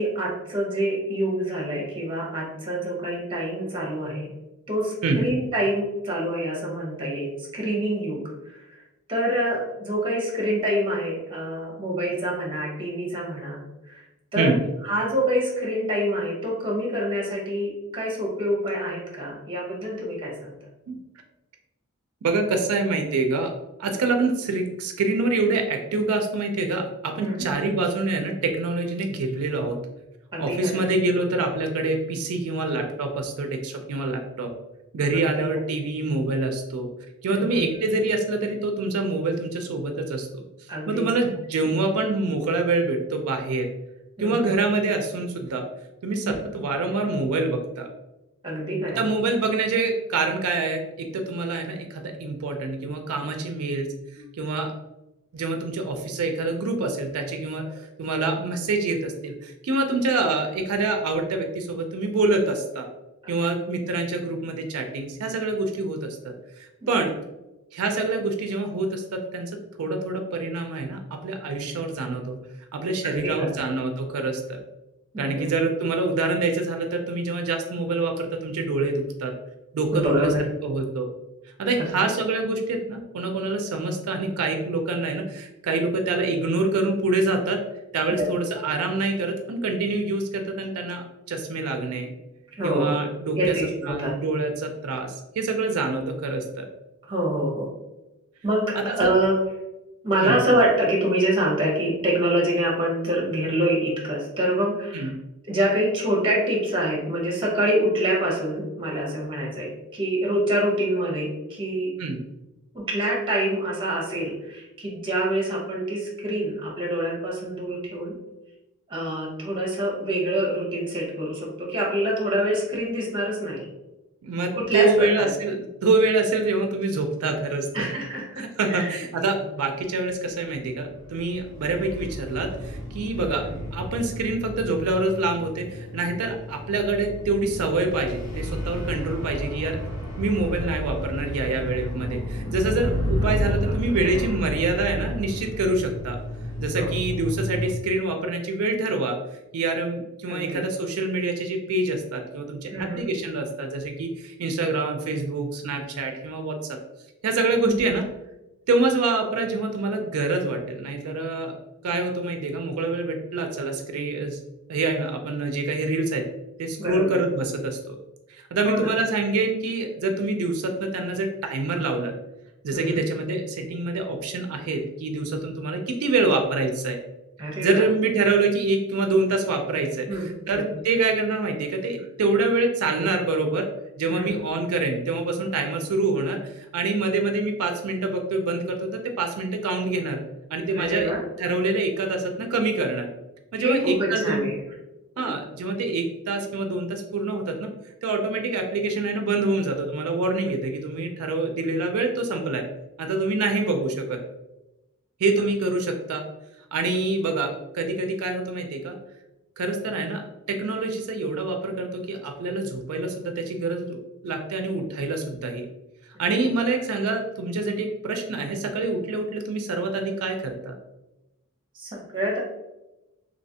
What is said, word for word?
की आजचं जे युग झालंय किंवा आजचा जो काही टाईम चालू आहे, तो हं. स्क्रीन टाईम चालू आहे असं म्हणता येईल. स्क्रीनिंग युग. तर अ, जो काही स्क्रीन टाईम आहे अ, मोबाईलचा म्हणा, टीव्हीचा म्हणा, तर हं. हा जो काही स्क्रीन टाईम आहे, तो कमी करण्यासाठी काही सोपे उपाय आहेत का? याबद्दल तुम्ही काय सांगता? बघा कसं आहे माहिती आहे का? आजकाल आपण स्री स्क्रीनवर एवढे ॲक्टिव्ह का असतो माहिती आहे का? आपण हं, चारी बाजूने आहे ना टेक्नॉलॉजीने घेरलेलो आहोत. अगदी खरं ऑफिसमध्ये गेलो तर आपल्याकडे पीसी किंवा लॅपटॉप असतो, डेस्कटॉप किंवा लॅपटॉप. घरी अगदी आल्यावर खरं टीव्ही, मोबाईल असतो किंवा तुम्ही हं, एकटे जरी असला तरी तो तुमचा मोबाईल तुमच्या सोबतच असतो. मग अगदीच तुम्हाला खरं जेव्हा पण मोकळा वेळ भेटतो बाहेर किंवा हं, घरामध्ये असून सुद्धा तुम्ही सतत वारंवार मोबाईल बघता. अगदी आता खरं मोबाईल बघण्याचे कारण काय आहे? एक तर तुम्हाला आहे ना एखादा इम्पोर्टंट किंवा कामाचे मेल्स किंवा जेव्हा तुमच्या ऑफिसचा एखादा ग्रुप असेल त्याचे किंवा तुम्हाला मेसेज येत असतील किंवा तुमच्या अ, एखाद्या आवडत्या व्यक्तीसोबत तुम्ही बोलत असता किंवा मित्रांच्या ग्रुपमध्ये चॅटिंग्स ह्या सगळ्या गोष्टी होत असतात. पण ह्या सगळ्या गोष्टी जेव्हा होत असतात त्यांचा थोडा थोडा परिणाम आहे ना आपल्या आयुष्यावर जाणवतो, आपल्या अगदी शरीरावर खरं. जाणवतो खरंच तर. कारण की हं, जर तुम्हाला उदाहरण द्यायचं झालं तर तुम्ही जेव्हा जास्त मोबाईल वापरता तुमचे डोळे दुखतात, डोकं बरोबर. दुखल्यासारखं होतं. आता ह्या अगदी सगळ्या गोष्टी आहेत ना कोणाकोणाला समजतं आणि काही लोकांना आहे ना, काही लोकं त्याला इग्नोर करून पुढे जातात. त्यावेळेस येस. थोडंसं आराम नाही करत, पण कंटिन्यू यूज करतात आणि त्यांना चष्मे लागणे हो, किंवा हेल्थ डोक्याचा इश्यू त्रास, होतात. डोळ्याचा त्रास हे सगळं जाणवतं खरंच तर. हो, हो, हो. मग आता जर अ, मला हं, असं वाटतं, की तुम्ही जे सांगताय, की टेक्नॉलॉजीने आपण जर घेरलोय इतकंच, तर मग हं, ज्या काही छोट्या टिप्स आहेत, म्हणजे सकाळी उठल्यापासून मला असं म्हणायचंय, की रोजच्या रुटीनमध्ये, की हं. कुठला टाईम असा असेल, की ज्यावेळेस आपण ती स्क्रीन आपल्या डोळ्यांपासून दूर ठेवून अ, थोडंसं वेगळं रुटीन सेट करू शकतो, की आपल्याला थोडा वेळ स्क्रीन दिसणारच नाही. मग तो कुठल्याच वेळ प्रकारे. असेल तो वेळ असेल जेव्हा तुम्ही झोपता खरंच तर. आता बाकीच्या वेळेस कसं आहे माहिती आहे का? तुम्ही बऱ्यापैकी विचारलात, की बघा आपण स्क्रीन फक्त झोपल्यावरच लांब होते. नाहीतर आपल्याकडे तेवढी सवय पाहिजे. ते स्वतःवर कंट्रोल पाहिजे, की यार मी मोबाईल नाही वापरणार या-या वेळेमध्ये. जसं जर उपाय झाला तर तुम्ही वेळेची मर्यादा आहे ना निश्चित करू शकता. जसं हो, की दिवसासाठी स्क्रीन वापरण्याची वेळ ठरवा, की यार अम, किंवा अगदी. एखाद्या सोशल मीडियाचे जे पेज असतात किंवा तुमचे हं, हं. ॲप्लिकेशन असतात जसे की Instagram, Facebook, Snapchat किंवा WhatsApp ह्या सगळ्या गोष्टी आहे ना, तेव्हाच वापरा जेव्हा तुम्हाला गरज वाटेल. नाहीतर अ, काय होतं माहिती आहे का, मोकळा वेळ भेटला चला स्क्रीन हे आहे ना, आपण जे काही रील्स आहेत, ते स्क्रोल बरोबर. करत बसत असतो. आता मी हो ना. तुम्हाला सांगेन, की जर तुम्ही दिवसातनं त्यांना जर टायमर लावलात, जसं की हं. त्याच्यामध्ये सेटिंगमध्ये ऑप्शन आहेत, की दिवसातून तुम्हाला किती वेळ वापरायचा आहे. अरे जर वाह! मी ठरवलं, की एक किंवा दोन तास वापरायचं आहे, हं, तर हं, ते काय करणार माहिती का, ते तेवढ्या वेळेत चालणार बरोबर. जेव्हा मी हं. ऑन करेन, तेव्हापासून टायमर सुरू होणार आणि मध्ये-मध्ये मी पाच मिनिटं बघतोय, बंद करतो, तर ते पाच मिनिटं काउंट घेणार आणि ते माझ्या अरे वाह! ठरवलेल्या एका तासातनं कमी करणार. मग हे जेव्हा एक खूपच तास छान दोन आहे. हां, जेव्हा ते एक तास किंवा दोन तास पूर्ण होतात ना, ते ऑटोमॅटिक ॲप्लिकेशन आहे ना बंद होऊन जातं. तुम्हाला वॉर्निंग येते, की तुम्ही ठरव दिलेला वेळ तो संपलाय. आता तुम्ही नाही बघू शकत. हे तुम्ही करू शकता आणि बघा कधी-कधी काय होतं माहिती का? खरंच तर आहे ना, टेक्नॉलॉजीचा एवढा वापर करतो, की आपल्याला झोपायला सुद्धा त्याची गरज लागते आणि उठायला सुद्धाही. आणि मला एक सांगा, तुमच्यासाठी एक प्रश्न आहे, सकाळी उठल्या-उठल्या तुम्ही सर्वात आधी काय करता? सगळ्यात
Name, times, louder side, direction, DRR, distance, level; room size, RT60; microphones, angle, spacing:
voice 1, 0.0-4.3 4.7-8.6 9.1-14.0 14.3-14.5 14.8-20.6 27.2-27.8 30.3-30.9 35.1-35.5 37.3-37.8 40.7-41.0 44.2-44.5 46.2-46.4 48.4-49.1 54.2-54.3 57.6-57.8 63.2-63.5 66.8-66.9 73.0-73.6 75.1-75.5 79.9-80.4 81.8-81.9 88.1-88.3 92.6-93.0 93.4-94.1 97.0-97.7 98.4-99.3 100.0-105.1 105.5-111.9 112.7-118.1 118.9-123.7 124.5-125.3 127.7-129.0 133.2-133.5 143.2-143.7 144.1-144.2 146.7-146.9 150.3-150.6 152.7-153.0 157.6-157.9 166.8-167.2 168.6-168.9 172.7-173.0 177.4-177.9 180.1-180.6 184.1-184.4 190.7-191.2 193.6-194.6 195.2-195.3 216.1-216.5 221.7-222.4, right 1 dB, 25° right, -2 dB, 0.9 m, -26 dB
voice 2, 22.2-23.5 23.8-29.8 30.4-34.5 34.9-36.9 37.2-40.4 40.9-43.7 44.2-45.6 46.0-47.9 49.0-53.9 54.4-54.7 55.3-57.7 58.0-62.9 63.3-67.1 67.7-69.5 69.8-72.4 72.7-74.6 75.2-79.3 79.7-80.3 80.6-81.1 81.6-87.6 87.9-92.1 92.6-93.5 93.8-96.7 98.7-99.1 100.2-100.4 104.9-105.1 112.0-112.2 124.2-127.9 128.3-133.5 133.7-139.8 140.2-146.2 146.6-149.2 149.5-156.8 157.2-158.0 158.7-161.6 161.8-164.4 164.7-166.2 166.6-168.0 168.3-172.1 172.6-177.0 177.6-183.7 184.0-190.2 190.5-191.1 191.4-193.1 193.5-194.4 195.2-197.7 198.0-202.6 203.0-204.2 205.2-206.2 206.7-209.0 209.6-215.7 216.2-220.8, right 3 dB, 90° right, 5 dB, 0.4 m, -26 dB
Wind space nebula, 130.8-147.7, left 1 dB, 75° left, 1.2 m, -31 dB
3.1 x 2.8 x 2.7 m, 0.97 s
head